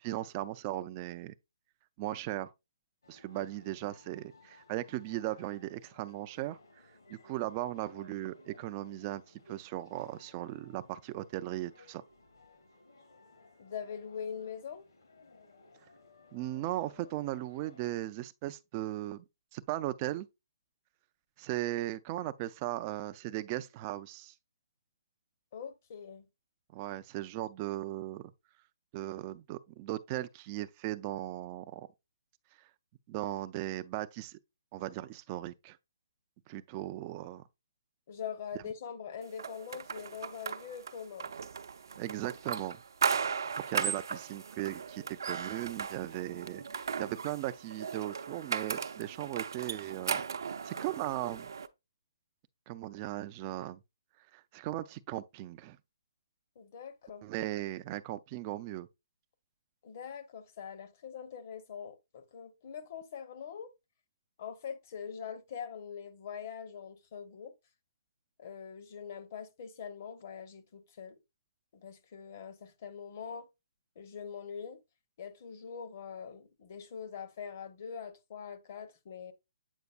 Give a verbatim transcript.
financièrement, ça revenait moins cher. Parce que Bali, déjà, c'est... Rien que le billet d'avion, il est extrêmement cher. Du coup, là-bas, on a voulu économiser un petit peu sur, euh, sur la partie hôtellerie et tout ça. Vous avez loué une maison? Non, en fait, on a loué des espèces de... C'est pas un hôtel, c'est... Comment on appelle ça? Euh, c'est des guest house. Ok. Ouais, c'est le genre de, de, de- d'hôtel qui est fait dans, dans des bâtisses, on va dire, historiques. Plutôt... euh, Genre euh, des chambres indépendantes, mais dans un lieu commun. Exactement. Donc, il y avait la piscine qui, qui était commune, il y avait, il y avait plein d'activités autour, mais les chambres étaient... euh, c'est comme un... Comment dirais-je? euh, C'est comme un petit camping, D'accord. mais un camping en mieux. D'accord, ça a l'air très intéressant. Que- Me concernant, en fait, euh, j'alterne les voyages entre groupes. Euh, je n'aime pas spécialement voyager toute seule parce qu'à un certain moment, je m'ennuie. Il y a toujours euh, des choses à faire à deux, à trois, à quatre, mais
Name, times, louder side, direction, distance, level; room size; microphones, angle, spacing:
voice 1, 0.0-1.3 2.0-2.5 3.1-6.6 7.1-12.0 16.3-19.2 19.5-20.3 21.4-24.3 26.7-28.3 28.9-31.9 33.1-34.4 34.7-35.8 36.5-37.4 42.0-42.8 43.7-50.2 50.7-51.5 52.7-53.8 54.3-55.8 57.2-58.9, right 15 dB, 20° right, 0.3 m, -37 dB
sound 1, 3.0-18.0, left 2 dB, 75° left, 2.3 m, -60 dB
voice 2, 13.6-14.9 25.5-26.3 38.1-41.3 56.6-57.2 59.8-63.7 64.4-67.5 68.4-71.2 71.7-73.5 74.0-74.8 75.2-79.3, left 7 dB, 35° left, 0.8 m, -43 dB
sound 2, 39.4-51.7, right 6 dB, 65° right, 0.6 m, -37 dB
8.1 x 5.1 x 2.4 m
hypercardioid pair, 175°, 2 cm